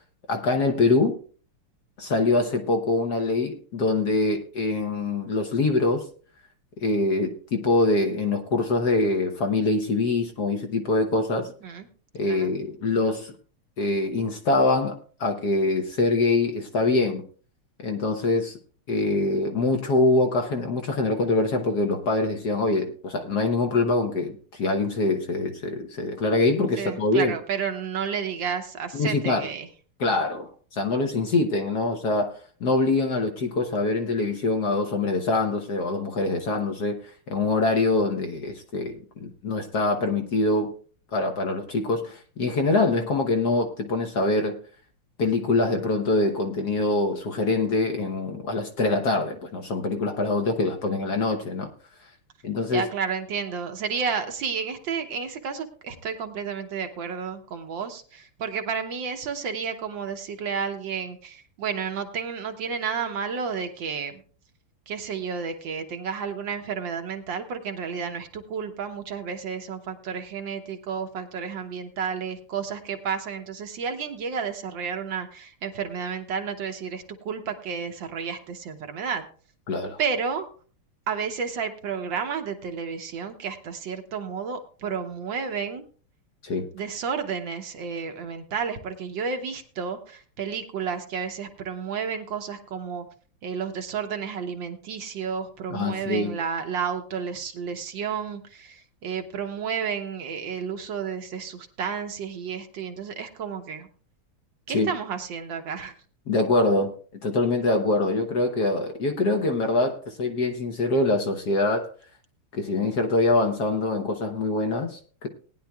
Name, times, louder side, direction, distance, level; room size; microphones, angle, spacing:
voice 1, 0.3-1.2 2.0-6.0 6.8-11.5 12.1-13.3 13.8-17.2 17.8-18.6 18.9-27.3 28.9-29.5 30.0-40.7 41.1-44.6 45.2-51.7 52.4-52.9 79.7-80.0 86.4-86.7 95.7-96.4 104.7-104.9 106.3-106.9 107.2-111.9 112.5-115.3, left 2 dB, 55° left, 1.4 m, -24 dB
voice 2, 12.2-12.5 26.8-29.7 52.7-64.2 64.9-79.2 80.0-80.5 81.1-85.8 86.7-93.0 93.4-103.9 104.7-105.9, right 6 dB, 65° right, 1.5 m, -31 dB
19.0 x 10.0 x 2.3 m
omnidirectional pair, 2.4 m